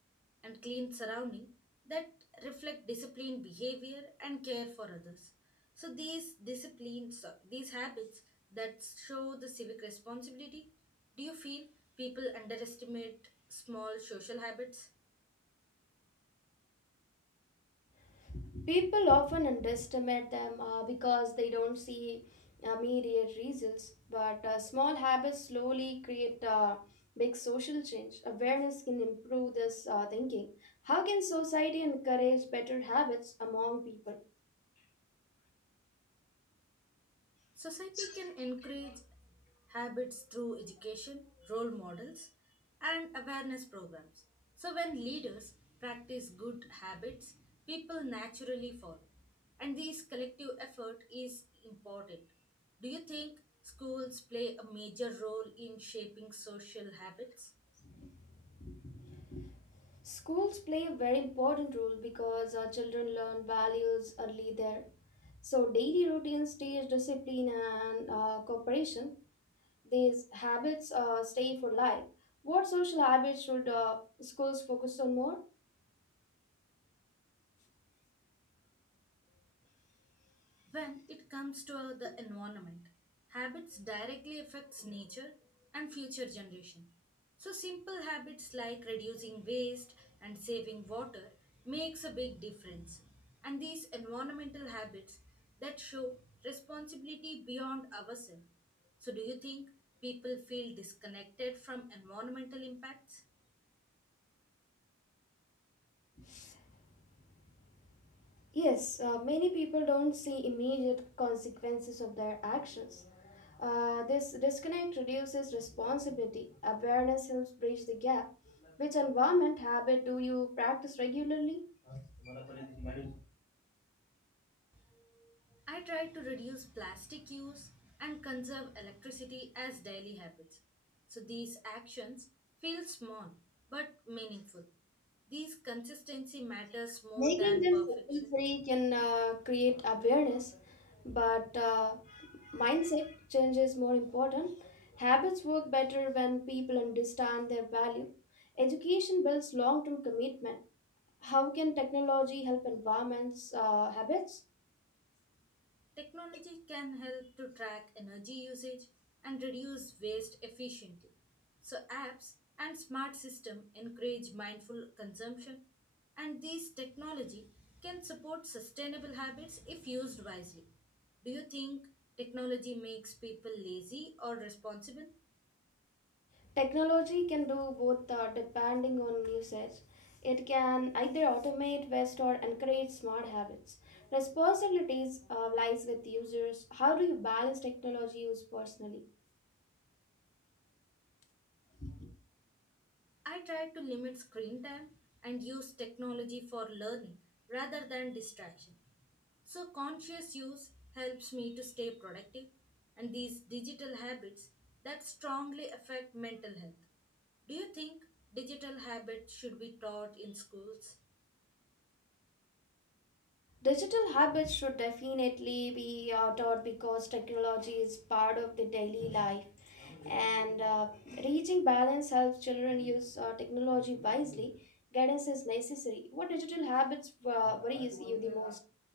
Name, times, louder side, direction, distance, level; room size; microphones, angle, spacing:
voice 1, 0.4-1.5 1.9-5.3 5.8-8.2 8.5-10.7 11.2-11.7 12.0-13.1 13.5-14.9 37.6-39.0 39.7-42.3 42.8-44.2 44.6-45.5 45.8-49.0 49.6-52.2 52.8-53.3 53.6-57.5 80.7-82.9 83.3-85.4 85.7-86.9 87.4-91.3 91.6-93.1 93.4-95.2 95.6-98.5 99.0-99.7 100.0-103.2 124.9-125.3 125.7-130.6 131.1-132.3 132.6-133.4 133.7-134.7 135.3-137.9 142.3-142.6 156.0-158.9 159.2-161.1 161.6-162.3 162.6-165.6 166.2-170.6 171.2-171.8 172.2-175.1 193.2-197.2 197.5-198.8 199.5-202.5 203.0-204.5 204.8-206.7 207.5-208.0 208.3-211.0, equal, 5° right, 0.8 m, -44 dB
voice 2, 18.5-22.2 22.6-26.8 27.2-30.5 30.8-34.2 38.0-38.1 58.6-58.7 59.0-59.4 60.0-64.8 65.4-69.1 69.8-72.0 72.4-75.4 106.3-106.5 108.5-118.3 118.6-123.1 137.2-140.7 141.0-148.1 148.6-150.6 151.2-154.4 176.6-179.8 180.2-183.6 183.9-189.0 191.8-192.1 213.6-224.5 224.9-228.6, left 3 dB, 35° left, 1.3 m, -33 dB
6.7 x 5.8 x 2.7 m
head